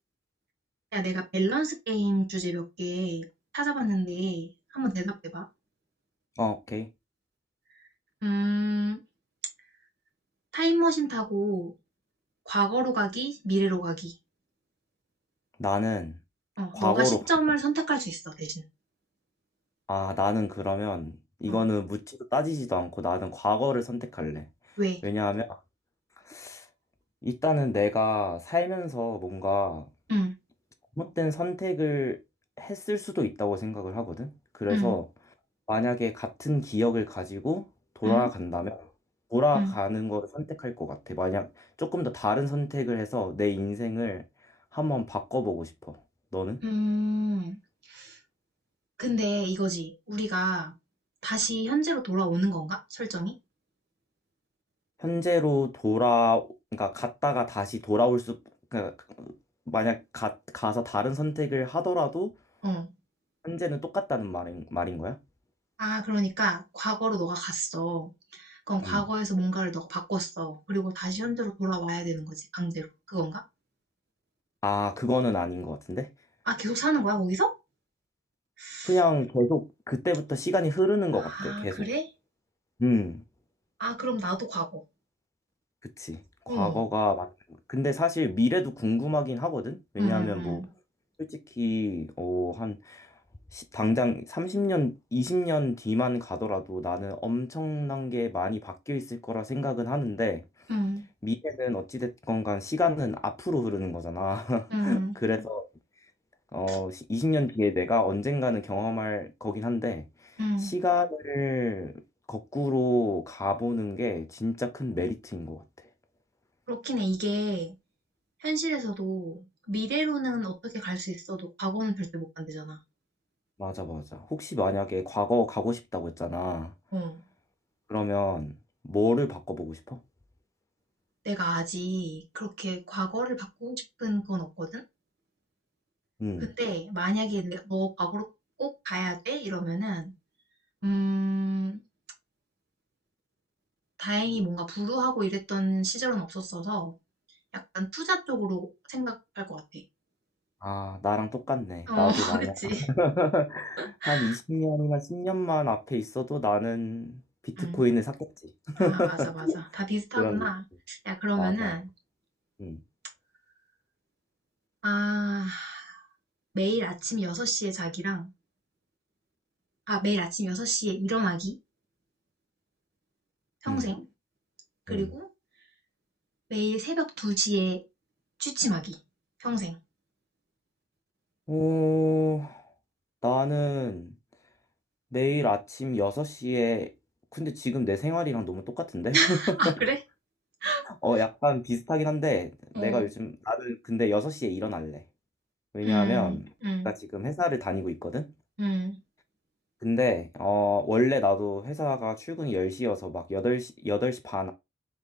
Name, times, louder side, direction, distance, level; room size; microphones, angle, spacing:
voice 1, 0.9-3.3 3.5-5.5 8.2-9.0 10.5-11.7 12.5-14.1 16.6-18.6 21.5-21.6 24.8-25.0 30.1-30.3 34.7-35.0 38.0-38.3 39.5-39.7 46.6-47.6 47.9-48.2 49.0-50.7 51.2-53.3 62.6-62.9 65.8-73.4 76.5-77.5 78.6-79.0 81.2-82.1 83.8-84.8 86.5-86.8 90.0-90.7 100.7-101.0 104.7-105.1 106.7-106.8 110.4-110.7 116.7-117.7 118.4-122.8 126.9-127.2 131.2-134.8 136.6-138.2 138.6-140.1 140.8-141.8 144.0-146.9 147.7-149.8 151.9-152.9 153.8-154.4 157.6-157.8 158.8-161.9 164.8-166.0 166.5-168.3 169.9-171.6 173.6-174.0 174.9-175.3 176.5-177.8 178.4-179.0 179.4-179.8 189.1-190.0 190.6-190.8 192.7-193.1 195.8-196.9 198.6-199.0, right 1 dB, 55° right, 1.2 m, -29 dB
voice 2, 6.4-6.9 15.6-16.2 16.7-17.2 19.9-24.5 25.0-25.5 26.3-26.6 27.2-29.9 31.0-32.2 32.6-34.3 34.6-35.0 35.7-37.7 38.0-38.9 39.3-44.2 44.7-46.0 46.3-46.6 55.0-58.4 58.7-58.9 59.2-59.3 59.7-62.3 63.4-65.2 68.8-69.0 74.6-76.1 78.8-81.8 82.8-83.2 85.8-87.3 87.7-90.6 91.2-93.1 93.5-100.4 101.2-105.7 106.5-110.1 110.6-112.0 112.3-115.6 123.6-126.7 127.9-128.6 128.8-130.0 136.2-136.5 150.6-152.5 152.9-158.2 158.7-159.6 160.2-160.5 161.4-161.7 162.6-162.8 173.7-173.9 174.9-175.1 181.5-182.6 183.2-184.1 185.1-186.9 187.3-189.7 190.9-192.5 192.8-195.0 195.7-196.4 196.8-198.3 199.8-204.5, left 2 dB, 15° left, 0.4 m, -28 dB
5.1 x 3.6 x 2.3 m
head